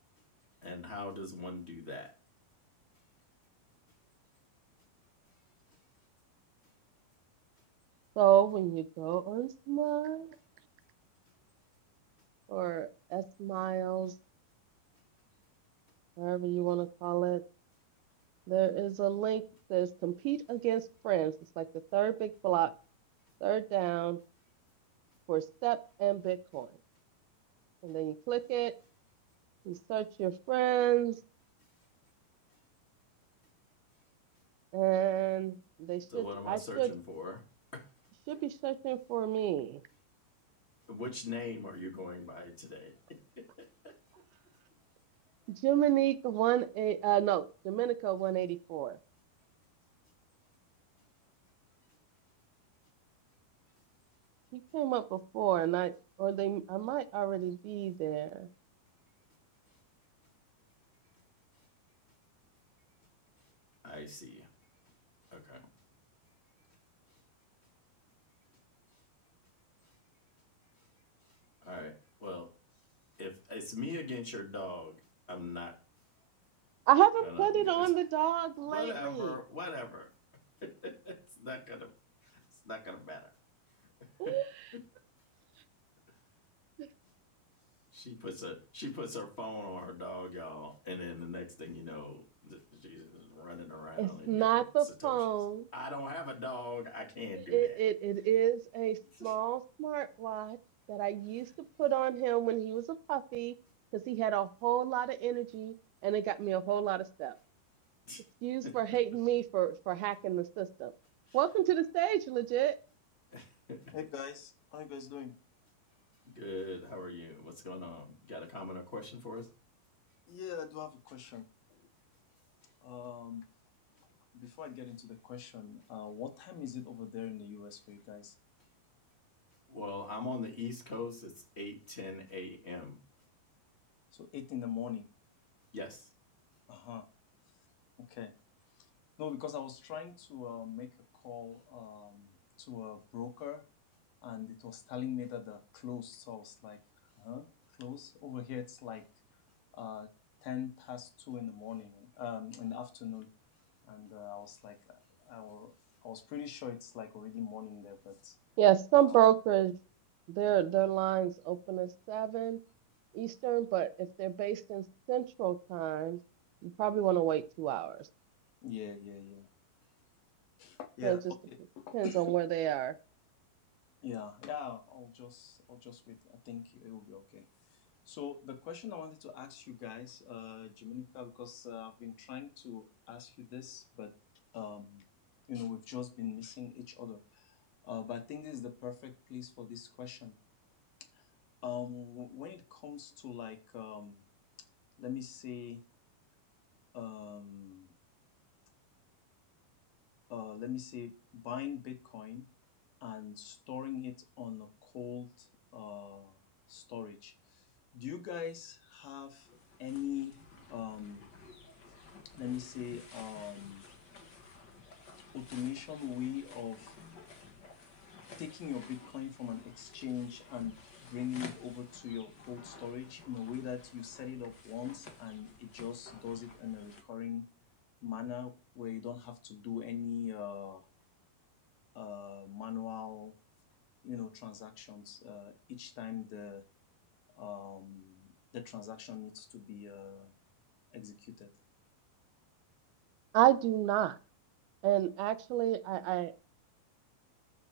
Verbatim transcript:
And how does one do that? So when you go on Smile or S-Miles, however you want to call it, there is a link that says compete against friends. It's like the third big block, third down for STEP and Bitcoin. And then you click it, you search your friends, and they should. So what am I, I searching should, for? Should be searching for me. Which name are you going by today? Jiminique one eight uh no Dominica one eighty four. He came up before, and I or they I might already be there. I see. Okay. All right. Well, if it's me against your dog, I'm not. I haven't put it on the dog lately. Whatever, whatever. It's not gonna. It's not gonna matter. She puts a she puts her phone on her dog, y'all, and then the next thing you know, she's running around. It's not the phone. I don't have a dog. I can't do it, that. It it is a small smartwatch that I used to put on him when he was a puppy, because he had a whole lot of energy, and it got me a whole lot of stuff. Excuse for hating me for, for hacking the system. Welcome to the stage, Legit. Hey guys, how you guys doing? Good, how are you? What's going on? Got a comment or question for us? Yeah, I do have a question. Um, before I get into the question, uh, what time is it over there in the U S for you guys? Well, I'm on the East Coast. It's eight ten a m So eight in the morning? Yes. Uh-huh. Okay. No, because I was trying to uh, make a call um, to a broker, and it was telling me that they're closed. So I was like, huh? Closed? Over here it's like uh, ten past two in the morning, um, in the afternoon. And uh, I was like, I, will, I was pretty sure it's like already morning there, but... Yes, some brokers, their their lines open at seven Eastern, but if they're based in Central Time, you probably want to wait two hours. Yeah, yeah, yeah. Yeah, so it just okay. depends on where they are. Yeah, yeah. I'll just I'll just wait. I think it will be okay. So the question I wanted to ask you guys, uh, Jiminica, because uh, I've been trying to ask you this, but um, you know, we've just been missing each other. Uh, but I think this is the perfect place for this question. Um, when it comes to like, um, let me say, um, uh, let me say, buying Bitcoin and storing it on a cold uh, storage. Do you guys have any, um, let me say, um, automation way of taking your Bitcoin from an exchange and bringing it over to your cold storage in a way that you set it up once and it just does it in a recurring manner where you don't have to do any uh, uh, manual, you know, transactions uh, each time the um, the transaction needs to be uh, executed? I do not, and actually, I. I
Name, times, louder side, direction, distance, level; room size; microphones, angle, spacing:
voice 1, 0.6-2.1 27.9-28.0 36.1-37.4 37.7-37.8 38.3-38.4 40.9-44.0 61.5-61.7 63.4-63.5 63.8-64.5 65.2-65.6 67.1-67.2 68.9-69.0 70.8-70.9 71.2-71.9 72.2-72.5 73.1-74.9 75.3-75.8 77.2-77.9 78.7-80.1 80.6-81.9 82.2-82.4 82.6-83.3 84.0-84.4 87.9-95.2 95.7-97.8 99.1-99.3 108.0-108.2 108.6-108.7 111.3-111.4 113.3-113.9 116.2-119.5 129.7-133.0 135.7-136.1, left 2 dB, 25° left, 1.7 m, -42 dB
voice 2, 8.2-10.4 12.5-14.1 16.2-17.4 18.5-19.4 19.7-21.7 21.9-22.7 23.4-24.2 25.3-26.7 27.8-28.7 29.7-31.2 34.7-36.9 38.3-39.8 45.5-49.0 54.5-58.5 76.9-79.4 84.2-84.5 86.8-86.9 94.0-95.7 97.5-100.6 100.9-101.5 101.8-103.6 103.9-105.7 106.0-107.4 108.4-110.9 111.3-112.8 158.6-159.8 160.3-162.6 163.1-166.2 166.6-168.1 171.0-171.2 171.9-173.0 243.3-244.2 244.8-246.3, right 13 dB, 80° right, 2.5 m, -30 dB
voice 3, 113.9-115.4 120.3-121.9 122.8-123.5 124.3-128.3 134.1-135.1 136.7-137.1 138.0-138.3 139.2-142.3 142.6-143.6 144.2-146.8 147.2-147.5 147.8-149.0 149.7-150.1 150.4-153.3 153.8-155.7 156.0-158.4 158.9-159.3 168.6-169.5 170.6-171.2 171.5-172.2 174.0-177.5 178.1-184.1 184.5-185.0 185.5-187.6 187.8-190.4 191.1-191.2 191.6-194.2 195.0-195.8 196.9-197.9 200.3-202.5 203.0-206.4 206.7-207.6 207.9-209.5 209.8-210.4 210.7-211.3 212.4-213.9 215.3-217.0 218.4-227.5 228.0-230.9 232.0-233.3 234.0-236.6 237.4-238.3 238.5-240.3 240.9-241.5, left 10 dB, 75° left, 2.9 m, -42 dB
sound 1, 209.0-227.0, left 4 dB, 45° left, 1.5 m, -54 dB
13.0 x 5.8 x 4.5 m
omnidirectional pair, 4.4 m